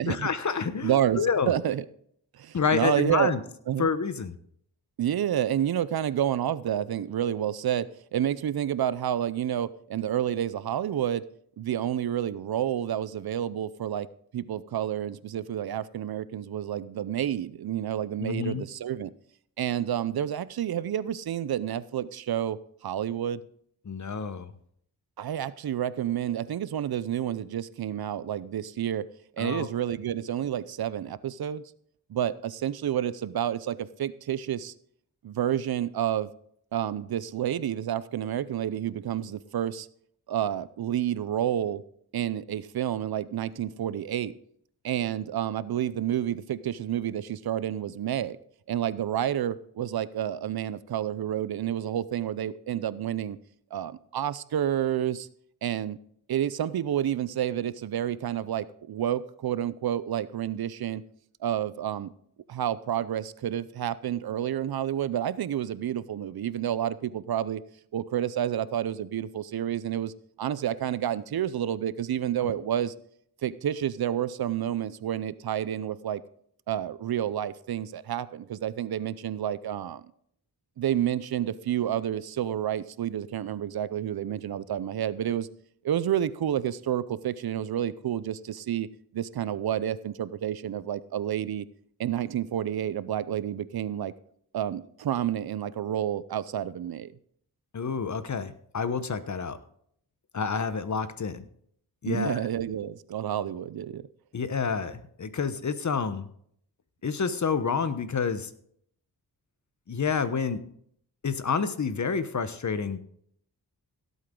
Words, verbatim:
Bars. For real. Right, No, and it yeah. rhymes Uh-huh. for a reason. Yeah, and, you know, kinda going off that, I think really well said. It makes me think about how, like, you know, in the early days of Hollywood, the only really role that was available for, like, people of color and specifically, like, African Americans was, like, the maid, you know, like, the maid or the Mhm. servant. And, um, there was actually have you ever seen the Netflix show Hollywood? No. I actually recommend I think it's one of those new ones that just came out, like, this year, and it is Oh, really okay. good. It's only, like, seven episodes, but essentially what it's about, it's like a fictitious version of, um, this lady, this African American lady who becomes the first, uh, lead role in a film in, like, nineteen forty-eight, and, um, I believe the movie the fictitious movie that she starred in was Meg, and, like, the writer was, like, a a man of color who wrote it, and it was a whole thing where they end up winning, um, Oscars, and it is some people would even say that it's a very kind of, like, "woke," quote, unquote, like, rendition of, um, how progress could have happened earlier in Hollywood, but I think it was a beautiful movie, even though a lot of people probably will criticize it, I thought it was a beautiful series, and it was honestly, I kinda got in tears a little bit 'cause even though it was fictitious, there were some moments when it tied in with, like, uh, real life things that happened, 'cause I think they mentioned, like, um they mentioned a few other civil rights leaders, I can't remember exactly who they mentioned off the top of my head, but it was it was really cool, like, historical fiction, and it was really cool just to see this kinda what if interpretation of, like, a lady in nineteen forty-eight, a black lady became, like, um, prominent in, like, a role outside of a maid. Ooh, okay. I will check that out. I I have it locked in. Yeah. Yeah, yeah, yeah, it's called Hollywood, yeah, yeah. Yeah, eh, 'cause it's, um it's just so wrong because yeah, when it's honestly very frustrating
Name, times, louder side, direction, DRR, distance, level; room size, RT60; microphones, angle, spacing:
voice 1, 0.1-1.5 2.5-3.4 3.8-4.3 18.2-18.6 23.8-24.5 29.4-29.7 97.7-99.6 100.3-101.5 102.0-102.5 104.3-106.3 107.0-108.5 109.9-110.6 111.2-113.0, left 5 dB, 45° left, 12 dB, 1.1 m, -28 dB
voice 2, 0.8-1.2 1.5-1.8 2.3-3.4 3.7-3.9 5.0-11.2 11.6-14.1 14.3-19.1 19.6-22.6 22.8-23.4 25.2-29.1 29.4-31.6 32.1-34.7 35.2-36.3 36.7-39.9 40.3-41.8 42.1-44.3 44.8-48.4 48.7-53.4 53.7-55.3 55.6-56.0 56.3-61.0 61.4-62.1 62.5-67.6 67.9-70.1 70.4-72.9 73.4-76.2 76.7-80.0 80.8-85.5 85.8-88.9 89.1-91.6 92.0-94.1 94.5-97.1 102.1-104.0, right 10 dB, 70° right, 17 dB, 0.7 m, -29 dB
17.0 x 8.2 x 3.8 m, 0.66 s
cardioid pair, 65°, 39 cm